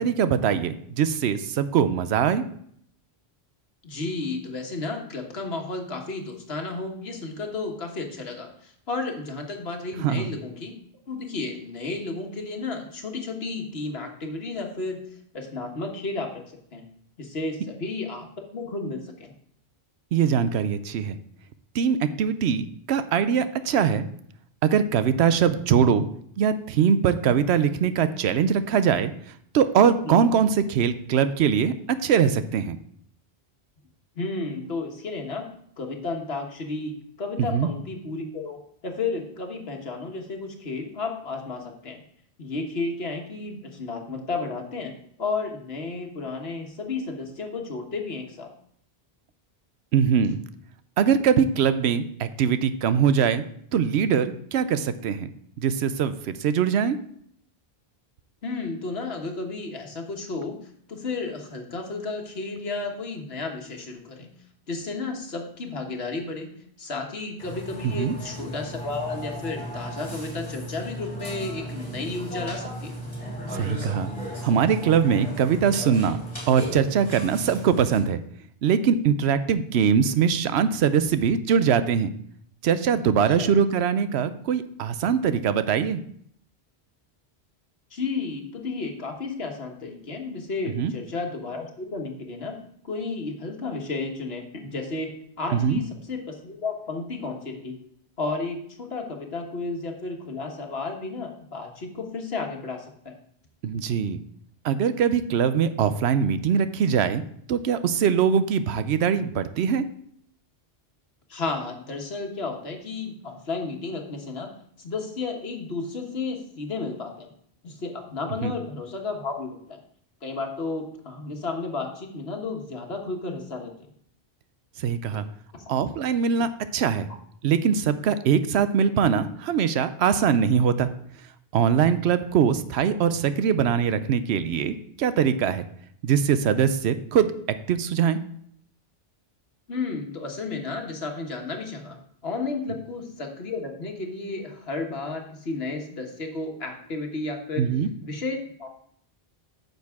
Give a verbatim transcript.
तरीका बताइए जिससे सबको मजा आए। जी, तो वैसे ना क्लब का माहौल काफ़ी दोस्ताना हो, ये सुनकर तो काफ़ी अच्छा लगा। और जहाँ तक बात रही नए हाँ। लोगों की, तो देखिए नए लोगों के लिए ना छोटी-छोटी टीम एक्टिविटी या फिर रचनात्मक खेल आप रख सकते हैं, जिससे सभी आपस में घुल मिल सकें। ये जानकारी अच्छी है। टीम एक्टिविटी का आइडिया अच्छा है। अगर कविता शब्द जोड़ो या थीम पर कविता लिखने का चैलेंज रखा जाए तो और कौन-कौन से खेल क्लब के लिए अच्छे रह सकते हैं? हुँ, तो इसके लिए ना कविता अंताक्षरी, कविता हम्म। पंक्ति पूरी करो या फिर कवि पहचानो जैसे कुछ खेल आप आज़मा सकते हैं। ये खेल क्या है कि रचनात्मकता बढ़ाते हैं और नए, पुराने सभी सदस्यों को जोड़ते भी हैं एक साथ। हम्म। अगर कभी क्लब में एक्टिविटी कम हो जाए तो लीडर क्या कर सकते हैं जिससे सब फिर से जुड़ जाएं? हुँ, तो ना अगर कभी ऐसा कुछ हो तो फिर हल्का-फुल्का खेल या कोई नया विषय शुरू करें, जिससे ना सबकी भागीदारी बढ़े। साथ ही कभी-कभी एक हम्म। छोटा सवाल या फिर ताज़ा कविता चर्चा भी ग्रुप में एक नई ऊर्जा ला सकती है। सही कहा। हमारे क्लब में कविता सुनना और चर्चा करना सबको पसंद है, लेकिन इंटरैक्टिव गेम्स में शांत सदस्य भी जुड़ जाते हैं। चर्चा दोबारा शुरू कराने का कोई आसान तरीका बताइए। जी, तो देखिए काफ़ी इसके आसान तरीके हैं। जैसे हम्म। चर्चा दोबारा शुरू करने के लिए ना कोई हल्का विषय चुनें, जैसे आज की हम्म। सबसे पसंदीदा पंक्ति कौन-सी रही? और एक छोटा कविता क्विज़ या फिर खुला सवाल भी ना बातचीत को फिर से आगे बढ़ा सकता है। जी। अगर कभी क्लब में ऑफलाइन मीटिंग रखी जाए तो क्या उससे लोगों की भागीदारी बढ़ती है? हाँ, दरअसल क्या होता है कि ऑफलाइन मीटिंग रखने से ना सदस्य एक दूसरे से सीधे मिल पाते हैं, जिससे अपनापन और हम्म। भरोसा का भाव भी बढ़ता है। कई बार तो आमने-सामने बातचीत में ना लोग ज़्यादा खुलकर हिस्सा लेते हैं। सही कहा। ऑफलाइन मिलना अच्छा है, लेकिन सबका एक साथ मिल पाना हमेशा आसान नहीं होता। ऑनलाइन क्लब को स्थायी और सक्रिय बनाने रखने के लिए क्या तरीका है जिससे सदस्य खुद एक्टिव सुझाएं? हुँ, तो असल में ना जैसा आपने जानना भी चाहा, ऑनलाइन क्लब को सक्रिय रखने के लिए हर बार किसी नए सदस्य को एक्टिविटी या फिर हम्म। विषय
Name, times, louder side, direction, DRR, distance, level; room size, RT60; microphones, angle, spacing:
voice 1, 0.0-2.4 10.0-10.3 20.1-21.2 21.7-24.0 24.6-26.0 26.4-29.1 29.5-32.8 37.4-37.7 49.9-50.4 51.0-53.4 53.7-55.3 55.6-57.0 67.8-68.1 73.5-74.1 74.4-76.2 76.5-78.2 78.6-82.1 82.6-86.0 90.7-90.9 95.5-95.8 103.6-104.2 104.6-107.2 107.5-109.8 118.4-118.5 124.8-125.2 125.7-127.1 127.4-130.9 131.5-135.6 136.0-137.3 137.7-138.2 147.6-147.9, right 7 dB, 85° right, 12 dB, 0.9 m, -22 dB
voice 2, 3.8-10.8 11.1-16.4 16.7-16.9 17.2-19.3 30.0-30.3 34.1-35.5 35.8-42.0 42.4-48.5 58.4-64.3 64.7-73.0 83.3-83.5 87.9-92.6 92.8-97.8 98.2-103.2 111.3-114.5 114.8-117.3 117.6-119.8 120.2-123.8 125.6-125.7 139.7-142.0 142.2-147.7 148.0-148.7, left 3 dB, 75° left, 3 dB, 1.6 m, -32 dB
Burping eructation, 67.4-78.0, equal, 35° left, 3.4 m, -36 dB
9.5 x 6.7 x 3.5 m, 0.66 s
omnidirectional pair, 1.1 m